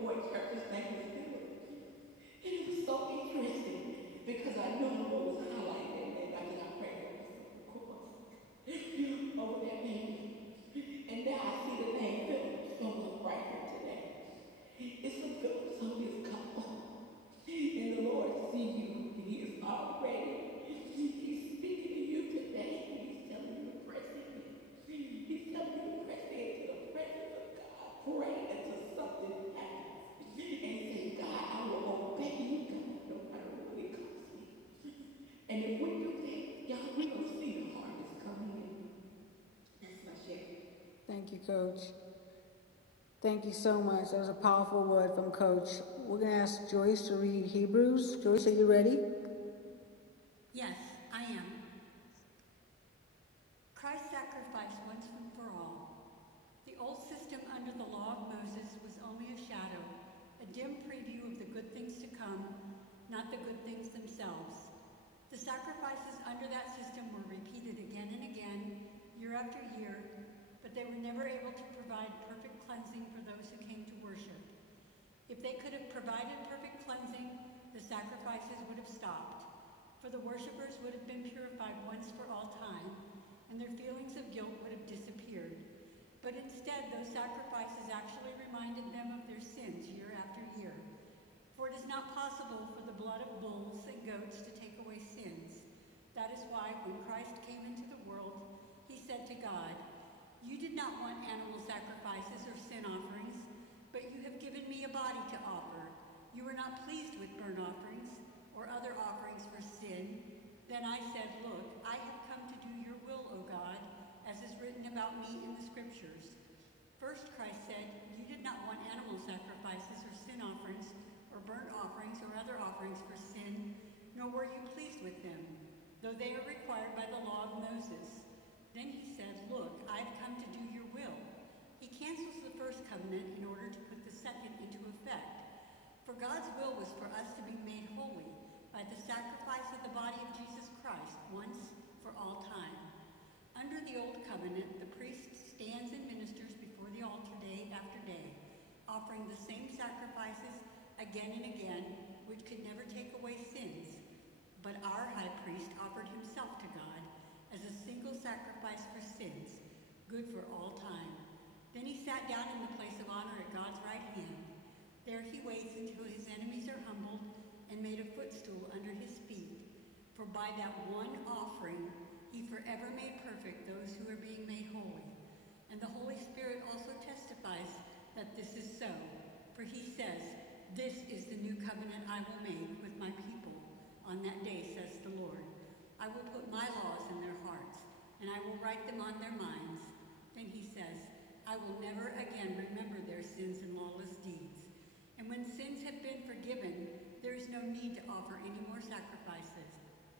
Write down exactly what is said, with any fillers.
boy church's name is Village. And it was so interesting because I knew what was highlighted that day after I prayed for the course over that baby. And now I see the name Phillips on right here today. It's a Phillips on this couple. And the Lord sees you. He is already. He's speaking to you today. He's telling you to press in. He's telling you to press into the presence of God. Pray until something happens. And say, God, I will obey you, God, no matter what it costs me. And if we do that, y'all, we're going to see the harvest coming in. That's my share. Thank you, Coach. Thank you so much. That was a powerful word from Coach. We're going to ask Joyce to read Hebrews. Joyce, are you ready? Yes, I am. Christ's sacrifice once and for all. The old system under the law of Moses was only a shadow, a dim preview of the good things to come, not the good things themselves. The sacrifices under that system were repeated again and again, year after year, but they were never able to provide perfect cleansing for those who came to worship. If they could have provided perfect cleansing, the sacrifices would have stopped, for the worshipers would have been purified once for all time, and their feelings of guilt would have disappeared. But instead, those sacrifices actually reminded them of their sins year after year. For it is not possible for the blood of bulls and goats to take away sins. That is why, when Christ came into the world, he said to God, "You did not want animal sacrifices or sin offerings, but you have given me a body to offer. You were not pleased with burnt offerings or other offerings for sin. Then I said, look, I have come to do your will, O God, as is written about me in the scriptures." First, Christ said, "You did not want animal sacrifices or sin offerings or burnt offerings or other offerings for sin, nor were you pleased with them, though they are required by the law of Moses." Then he said, "Look, I've come to do your will." He cancels the first covenant in order to put the second into effect. For God's will was for us to be made holy by the sacrifice of the body of Jesus Christ once for all time. Under the old covenant, the priest stands and ministers before the altar day after day, offering the same sacrifices again and again, which could never take away sins. But our high priest offered himself to God as a single sacrifice for sins, good for all time. Then he sat down in the place of honor at God's right hand. There he waits until his enemies are humbled and made a footstool under his feet. For by that one offering, he forever made perfect those who are being made holy. And the Holy Spirit also testifies that this is so. For he says, "This is the new covenant I will make with my people on that day, says the Lord. I will put my laws in their hearts, and I will write them on their minds." Then he says, "I will never again remember their sins and lawless deeds." And when sins have been forgiven, there is no need to offer any more sacrifices.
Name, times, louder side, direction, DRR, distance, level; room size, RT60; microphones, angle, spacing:
voice 1, 0.0-1.9 2.2-7.1 7.4-8.0 8.6-10.2 10.7-16.7 17.3-29.9 30.2-34.1 34.3-34.5 34.8-38.7 39.8-40.4, right 1 dB, 65° right, -7 dB, 1.6 m, -41 dB
voice 2, 41.1-41.9 43.2-49.0, left 5 dB, 60° left, 12 dB, 0.4 m, -31 dB
voice 3, 50.5-51.5 53.8-55.8 56.7-59.9 60.4-62.5 63.1-64.7 65.3-68.7 69.1-70.1 70.6-74.4 75.3-77.4 77.7-79.4 80.0-83.0 83.5-85.6 85.9-86.0 86.2-91.1 91.6-95.9 96.1-98.4 98.9-99.9 100.4-105.9 106.3-108.2 108.5-110.2 110.7-113.9 114.2-116.7 117.0-125.6 126.0-128.2 128.7-135.3 135.6-141.7 142.0-142.9 143.5-151.9 152.3-154.0 154.6-161.2 161.7-169.6 170.1-171.9 172.3-179.2 179.5-180.3 180.7-183.7 184.0-189.9 190.3-191.1 191.4-196.9 197.2-199.8, right 2 dB, 85° right, 6 dB, 0.9 m, -45 dB
11.0 x 7.4 x 7.8 m, 2.6 s
head